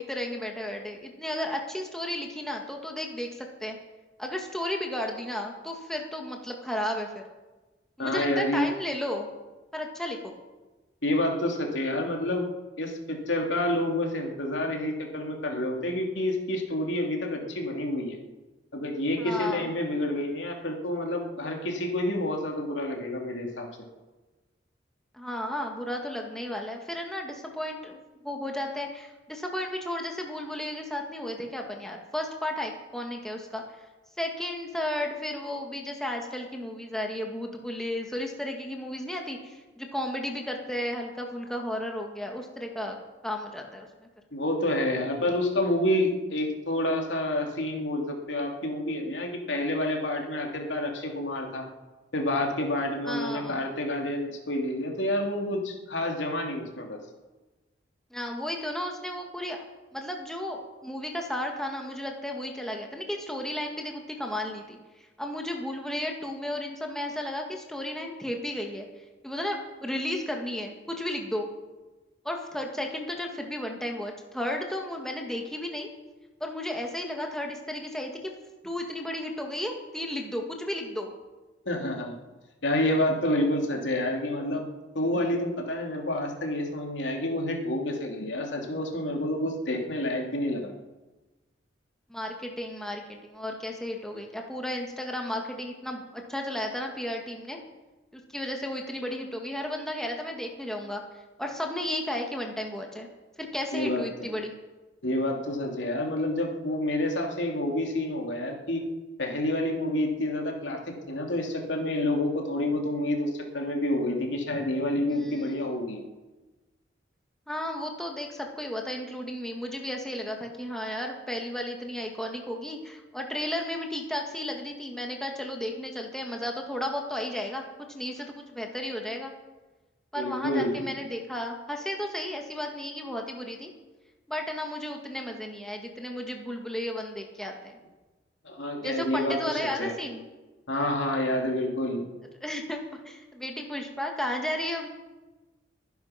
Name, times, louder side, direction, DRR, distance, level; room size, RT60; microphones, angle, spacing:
voice 1, 0.0-3.8 4.2-7.2 8.0-9.3 9.7-10.4 19.2-19.7 25.1-28.0 28.2-33.6 34.2-43.0 43.2-44.1 53.0-53.6 58.1-59.6 59.9-68.9 69.2-71.5 72.2-75.9 76.4-78.1 78.6-81.1 92.1-97.6 98.1-101.0 101.4-103.1 103.4-104.5 115.1-115.5 117.5-127.7 127.9-129.3 130.1-133.7 134.3-137.7 138.8-140.2 142.4-144.9, left 1 dB, 5° left, 1 dB, 1.9 m, -33 dB
voice 2, 8.0-8.6 11.0-12.5 12.8-18.2 18.7-23.7 44.3-51.7 52.1-57.0 81.6-82.1 82.6-84.7 84.9-90.7 103.7-104.3 105.0-108.8 109.2-116.0 130.1-130.9 138.4-139.5 139.8-139.9 140.7-142.0, left 1 dB, 80° left, 1 dB, 3.0 m, -28 dB
23.0 x 10.5 x 5.9 m, 1.2 s
head